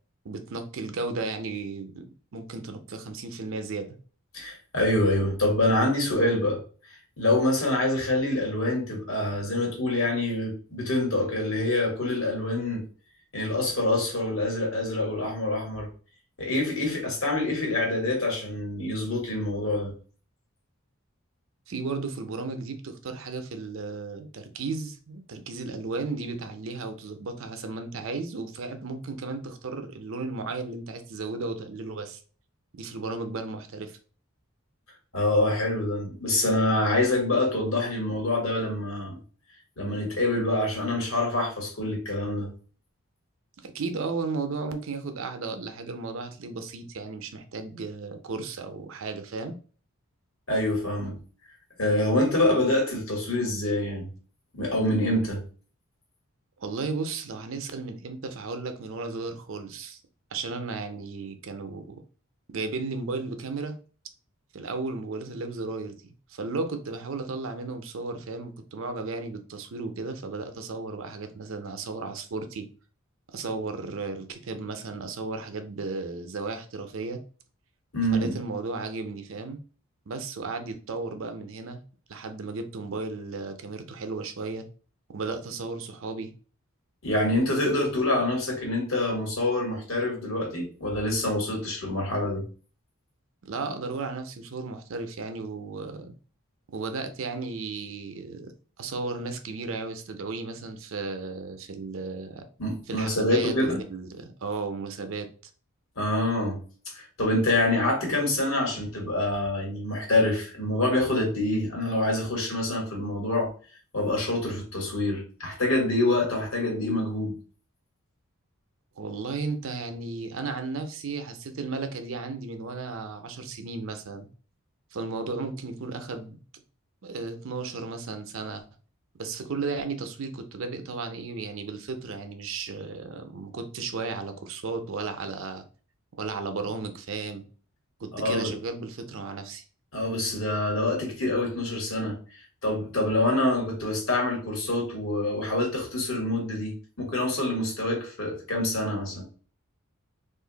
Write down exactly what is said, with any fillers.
وبتنقي الجودة يعني، ممكن تنقي خمسين في المية زيادة. ايوه ايوه. طب انا عندي سؤال بقى، لو مثلا عايز اخلي الالوان تبقى زي ما تقول يعني بتنطق كده، اللي هي كل الالوان، يعني الاصفر اصفر والازرق ازرق والاحمر احمر، ايه في ايه في استعمل ايه في الاعدادات عشان يظبط لي الموضوع ده؟ في برضه في البرامج دي بتختار حاجة في التركيز، تركيز الألوان دي بتعليها وتظبطها حسب ما أنت عايز، وفي ممكن كمان تختار اللون المعين اللي أنت عايز تزوده وتقلله بس. دي في البرامج بقى المحترفة. اه حلو ده، بس انا عايزك بقى توضح لي الموضوع ده لما لما نتقابل بقى، عشان انا مش هعرف احفظ كل الكلام ده. أكيد أه، هو الموضوع ممكن ياخد قعدة ولا حاجة، الموضوع هتلاقيه بسيط يعني، مش محتاج آه، كورس أو حاجة، فاهم؟ ايوه فاهمك. آه، هو انت بقى بدأت التصوير ازاي يعني، او من امتى؟ والله بص، لو هنسأل من إمتى فهقول لك من وأنا صغير خالص، عشان أنا يعني كانوا جايبين لي موبايل بكاميرا في الأول، موبايلات اللي هي بزراير دي، فاللي هو كنت بحاول أطلع منهم صور، فاهم؟ كنت معجب يعني بالتصوير وكده، فبدأت أصور بقى حاجات، مثلا أصور عصفورتي، أصور الكتاب مثلا، أصور حاجات بزوايا احترافية. فلقيت امم. الموضوع عاجبني، فاهم؟ بس وقعد يتطور بقى من هنا لحد ما جبت موبايل آه، كاميرته حلوة شوية، وبدأت أصور صحابي. يعني انت تقدر تقول على نفسك ان انت مصور محترف دلوقتي، ولا لسه ما وصلتش للمرحلة دي؟ لا، أقدر أقول على نفسي مصور محترف يعني، و... وبدأت يعني أصور ناس كبيرة أوي يستدعوني، مثلا في في ال... م- في مناسبات الحفلات وفي وكده. ال... اه مناسبات. اه. طب انت يعني قعدت كام سنة عشان تبقى يعني محترف؟ الموضوع بياخد قد ايه؟ انا لو عايز اخش مثلا في الموضوع وابقى شاطر في التصوير، هحتاج قد ايه وقت وهحتاج قد ايه مجهود؟ والله انت يعني، انا عن نفسي حسيت الملكة دي عندي من وانا عشر سنين مثلا، فالموضوع ممكن يكون اخد اه، اتناشر مثلا سنة. بس كل ده يعني تصوير، كنت بادئ طبعا ايه يعني بالفطرة يعني، مش اه، ما كنتش شوية على كورسات ولا على ولا على برامج، فاهم؟ كنت كده اه. شغال بالفطرة مع نفسي. اه بس ده ده وقت كتير قوي، اتناشر سنة. طب طب لو انا كنت بستعمل كورسات و- وحاولت اختصر المدة دي، ممكن اوصل لمستواك في, في كام سنة مثلا؟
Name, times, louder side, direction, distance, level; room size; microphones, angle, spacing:
voice 1, 0.2-4.0 21.7-32.2 32.7-34.0 43.6-49.6 56.6-60.0 60.3-62.0 62.5-63.8 64.5-72.7 73.3-77.2 78.1-79.6 80.1-81.8 82.1-84.7 85.1-86.3 93.4-96.1 96.7-98.5 98.8-102.5 102.9-105.3 119.0-124.3 124.9-126.4 127.0-128.6 129.1-135.6 136.2-137.4 138.0-139.6, right 3 dB, 60° right, 0.5 m, -34 dB
voice 2, 4.3-6.6 7.2-12.8 13.3-15.9 16.4-19.9 35.1-39.2 39.8-42.5 50.5-51.2 51.8-54.1 54.5-55.4 77.9-78.3 87.0-92.4 102.6-103.9 106.0-106.6 106.9-113.5 113.9-117.4 138.1-138.5 139.9-142.2 142.6-149.2, left 1 dB, 65° left, 1.3 m, -26 dB
2.6 x 2.5 x 3.8 m
head